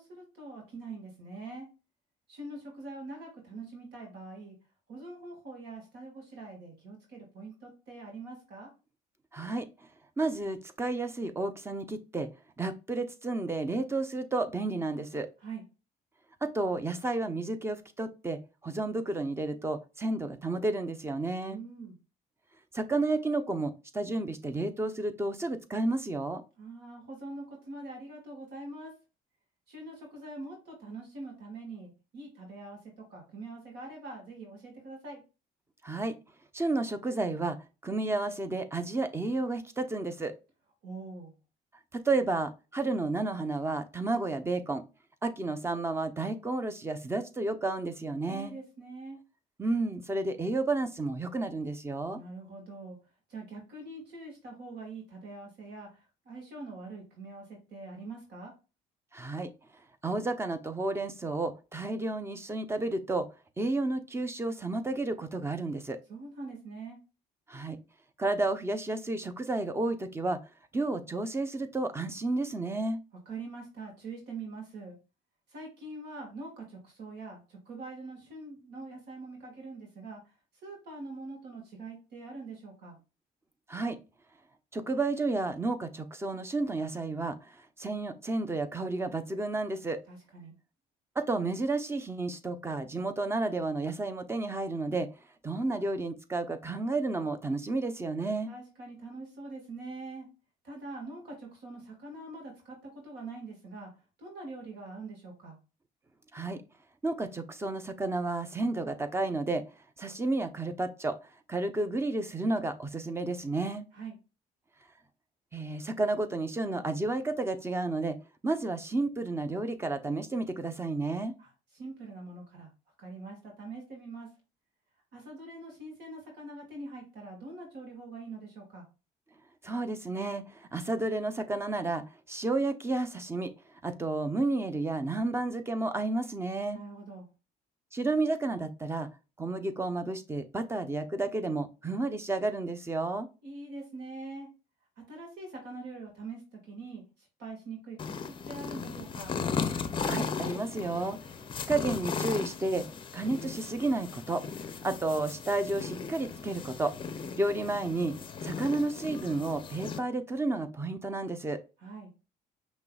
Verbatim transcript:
すると飽きないんですね。旬の食材を長く楽しみたい場合、保存方法や下ごしらえで気をつけるポイントってありますか？はい。まず使いやすい大きさに切ってラップで包んで冷凍すると便利なんです。はい。あと野菜は水気を拭き取って保存袋に入れると鮮度が保てるんですよね。うん。魚やキノコも下準備して冷凍するとすぐ使えますよ。ああ、保存のコツまでありがとうございます。旬の食材をもっと楽しむために、いい食べ合わせとか組み合わせがあれば、ぜひ教えてください。はい。旬の食材は組み合わせで味や栄養が引き立つんです。おお例えば春の菜の花は卵やベーコン、秋のサンマは大根おろしやすだちとよく合うんですよー、いいね。ですね。うん、それで栄養バランスも良くなるんですよ。なるほど。じゃあ逆に注意した方がいい食べ合わせや相性の悪い組み合わせってありますか？はい。青魚とほうれん草を大量に一緒に食べると栄養の吸収を妨げることがあるんです。そうなんですね。はい。体を増やしやすい食材が多いときは量を調整すると安心ですね。わかりました。注意してみます。最近は農家直送や直売所の旬の野菜も見かけるんですが、スーパーのものとの違いってあるんでしょうか？はい。直売所や農家直送の旬の野菜は鮮よ鮮度や香りが抜群なんです。確かに。あと珍しい品種とか地元ならではの野菜も手に入るので、どんな料理に使うか考えるのも楽しみですよね。確かに楽しそうですね。ただ、農家直送の魚はまだ使ったことがないんですが、どんな料理が合うんでしょうか？はい。農家直送の魚は鮮度が高いので、刺身やカルパッチョ、軽くグリルするのがおすすめですね。はい。えー魚ごとに旬の味わい方が違うので、まずはシンプルな料理から試してみてくださいね。あ、シンプルなものからわかりました。試してみます。朝どれの新鮮な魚が手に入ったらどんな調理法がいいのでしょうか？そうですね。朝どれの魚なら塩焼きや刺身、あとムニエルや南蛮漬けも合いますね。なるほど。白身魚だったら小麦粉をまぶしてバターで焼くだけでもふんわり仕上がるんですよ。いいですね。新しい魚料理を試すときに失敗しにくいコツってあるんでしょうか？はい、ありますよ。火加減に注意して加熱しすぎないこと、あと下味をしっかりつけること、料理前に魚の水分をペーパーで取るのがポイントなんです。はい。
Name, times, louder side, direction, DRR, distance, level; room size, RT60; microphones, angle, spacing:
voice 1, 0.0-1.7 2.3-4.6 4.9-8.7 15.4-15.6 21.5-22.0 26.6-29.0 29.7-35.2 40.8-41.3 48.3-49.2 52.1-53.0 53.3-58.5 66.1-67.0 73.2-75.0 75.5-80.3 80.6-83.0 90.1-90.5 98.5-100.3 100.6-103.9 104.2-105.6 113.9-114.2 121.4-121.5 121.7-122.7 123.0-124.3 125.1-128.9 136.7-137.3 143.4-144.5 145.0-149.4 161.8-162.1, right 3 dB, 75° right, 1 dB, 1.8 m, -44 dB
voice 2, 9.3-9.7 10.2-12.3 12.6-15.3 16.4-21.6 22.7-26.4 35.8-36.1 36.5-40.3 41.9-44.8 45.2-48.5 49.6-52.2 59.1-59.5 60.0-63.3 63.6-66.0 67.5-67.8 68.2-70.4 70.7-73.0 83.7-84.0 84.7-90.0 91.2-95.1 95.4-98.5 106.3-106.6 107.0-109.6 110.0-113.9 115.5-121.4 129.6-133.5 133.8-136.8 137.9-139.1 139.4-143.3 149.7-151.2 151.7-154.4 154.8-157.0 157.4-158.2 158.4-161.6, right 2 dB, 15° right, 9 dB, 0.6 m, -31 dB
sound 1, 148.0-160.0, left 5 dB, 30° left, 0.5 m, -37 dB
5.6 x 3.0 x 2.3 m, 0.29 s
cardioid pair, 110°, 17 cm